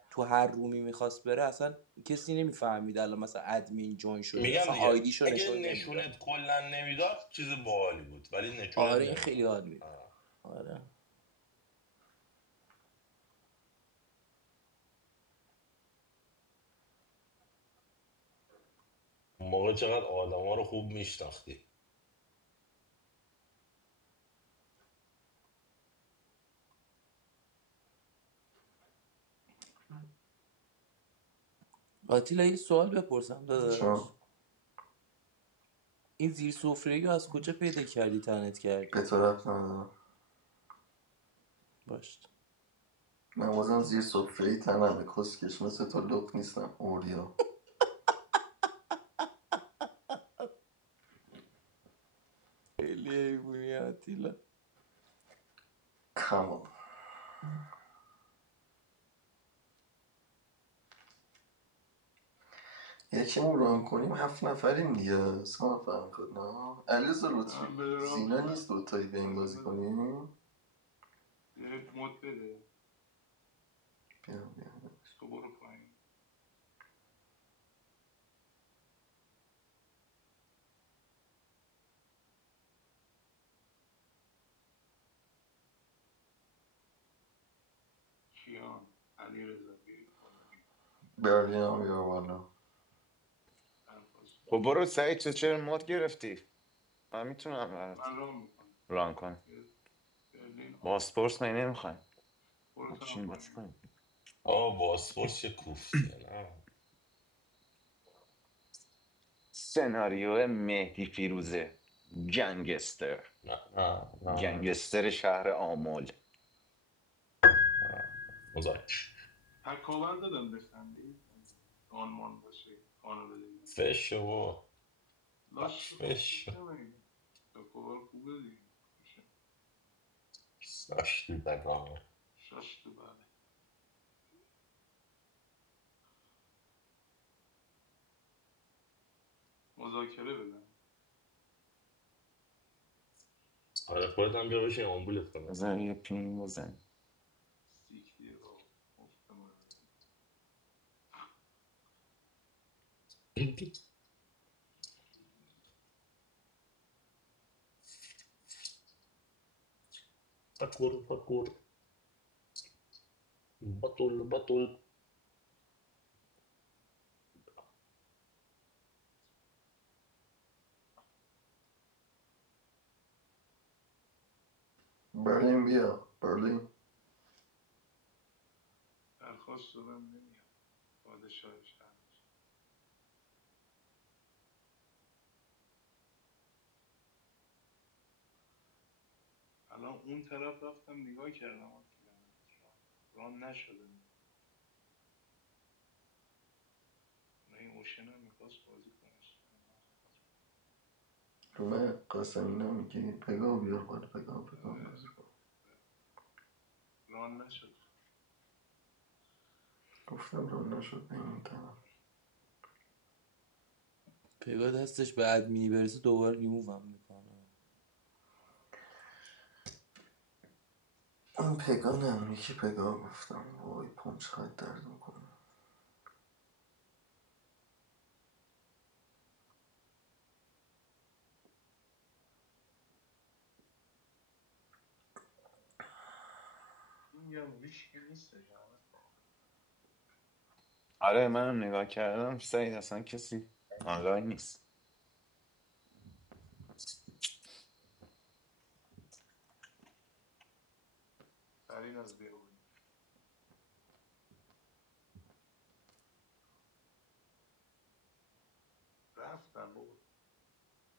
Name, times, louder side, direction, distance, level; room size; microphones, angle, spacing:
voice 1, 0.1-1.7 2.1-6.0 8.8-9.8 10.4-10.8 32.0-33.9 36.2-38.9 41.9-42.2 47.8-47.9 48.3-48.4 49.2-49.6 50.1-50.5 52.8-54.3 214.5-217.2, right 6 dB, 65° right, 0.9 m, -32 dB
voice 2, 4.3-4.9 5.2-9.2 9.8-10.1 19.4-21.6 104.4-105.9 106.3-106.5 113.5-114.6 117.8-118.0 118.5-119.3 123.7-124.5 125.8-126.4 130.6-132.0 143.9-145.5 153.4-153.7 157.9-158.1 158.5-158.7 159.9-160.0 160.6-161.4 163.6-164.7, left 2 dB, 20° left, 1.6 m, -35 dB
voice 3, 33.6-34.0 37.3-37.4 38.9-39.9 43.4-47.3 51.3-51.4 56.2-57.8 62.5-67.6 68.1-70.3 74.3-74.8 91.2-92.4 175.1-176.7 201.5-205.1 210.1-211.8 218.7-219.4 221.3-225.3 235.8-236.8 243.7-243.9, right 3 dB, 85° right, 2.1 m, -34 dB
voice 4, 67.4-68.6 69.2-69.8 71.6-72.6 75.2-75.9 88.3-88.9 89.2-90.6 93.9-94.4 97.9-98.7 99.2-99.7 100.3-100.9 102.8-103.6 119.6-121.4 121.9-123.7 125.5-127.0 127.5-128.7 129.0-129.2 132.4-133.2 139.8-140.6 147.9-148.6 149.0-149.7 151.1-151.3 155.1-155.2 179.2-180.4 181.0-181.9 189.7-192.2 192.6-192.7 193.1-194.0 197.5-198.9 199.2-199.3 204.5-205.0 205.6-205.8 207.1-207.7 209.9-210.1 211.8-211.9 237.1-239.0 251.7-252.6 259.2-260.0, left 5 dB, 85° left, 1.6 m, -46 dB
voice 5, 94.5-96.4 97.1-98.0 98.9-99.4 100.8-102.0 103.0-103.7 105.9-106.1 109.5-111.7 112.1-113.2 114.3-116.1 145.5-146.7 241.0-243.4 243.8-244.6 246.9-247.0 247.4-247.6, right 1 dB, ahead, 1.1 m, -34 dB
sound 1, 117.4-118.7, left 5 dB, 55° left, 0.7 m, -27 dB
7.6 x 6.7 x 4.1 m
cardioid pair, 45°, 48 cm